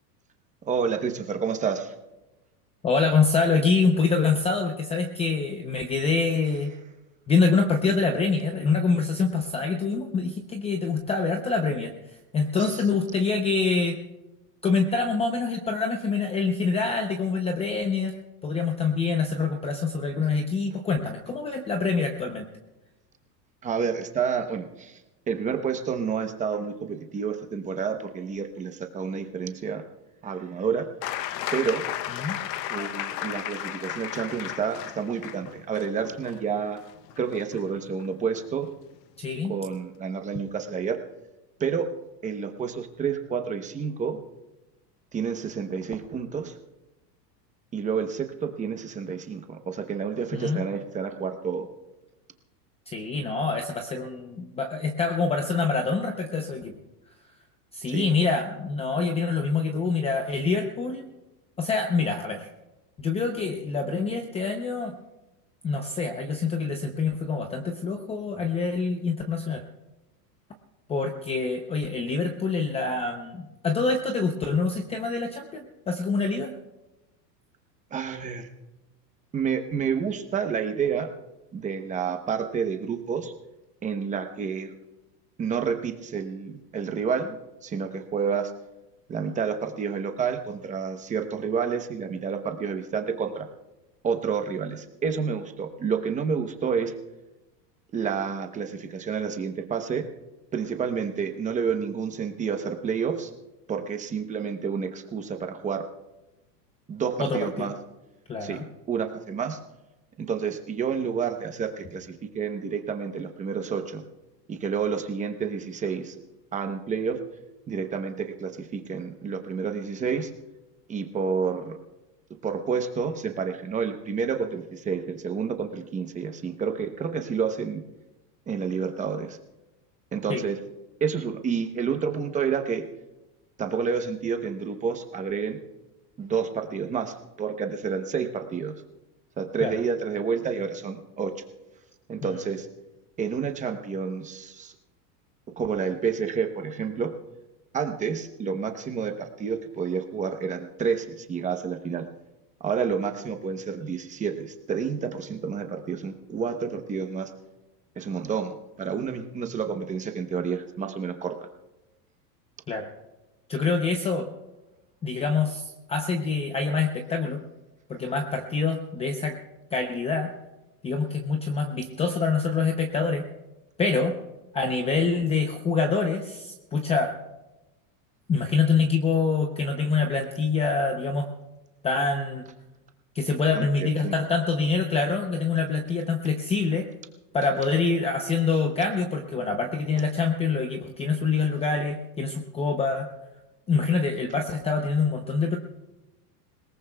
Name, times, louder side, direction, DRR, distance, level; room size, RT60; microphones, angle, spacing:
voice 1, 0.7-1.9 12.6-12.8 23.6-25.0 25.3-29.8 30.2-30.9 31.5-31.8 32.7-36.8 37.2-38.7 39.5-41.0 41.6-41.9 42.2-44.2 45.1-46.5 47.7-51.7 57.9-58.0 77.9-78.5 79.3-81.1 81.5-83.3 83.8-84.7 85.4-87.4 87.6-88.5 89.1-93.5 94.0-96.9 97.9-100.0 100.5-103.3 103.7-105.8 106.9-107.7 108.4-108.6 108.9-109.6 110.2-114.0 114.5-116.1 116.5-117.2 117.7-120.3 120.9-121.8 122.4-127.8 128.5-129.4 130.1-130.6 131.0-132.8 133.6-135.6 136.2-138.7 139.4-141.3 142.1-142.7 143.2-144.7 145.6-147.1 147.7-152.1 152.6-157.3 158.0-161.4 183.5-184.1, right 6 dB, 15° right, 6 dB, 0.8 m, -29 dB
voice 2, 2.8-6.7 7.3-11.9 12.3-14.0 14.6-18.1 18.4-22.5 32.1-32.4 39.2-39.5 50.3-50.6 52.9-56.7 57.7-61.1 61.6-62.5 63.0-64.9 65.6-69.6 70.9-76.5 107.2-107.7 108.3-108.6 130.3-130.4 139.6-139.7 142.2-142.3 162.7-162.9 163.5-164.4 165.0-167.4 167.9-169.4 169.7-170.3 170.8-173.3 173.8-174.1 174.5-177.1 178.3-181.3 181.8-182.4 183.1-186.9 187.3-193.1 193.7-195.6, left 4 dB, 15° left, 5 dB, 0.5 m, -25 dB
sound 1, 31.0-38.6 39.7-39.8, left 12 dB, 80° left, 0.9 m, -34 dB
27.5 x 18.5 x 2.3 m, 1.0 s
supercardioid pair, 155°, 49 cm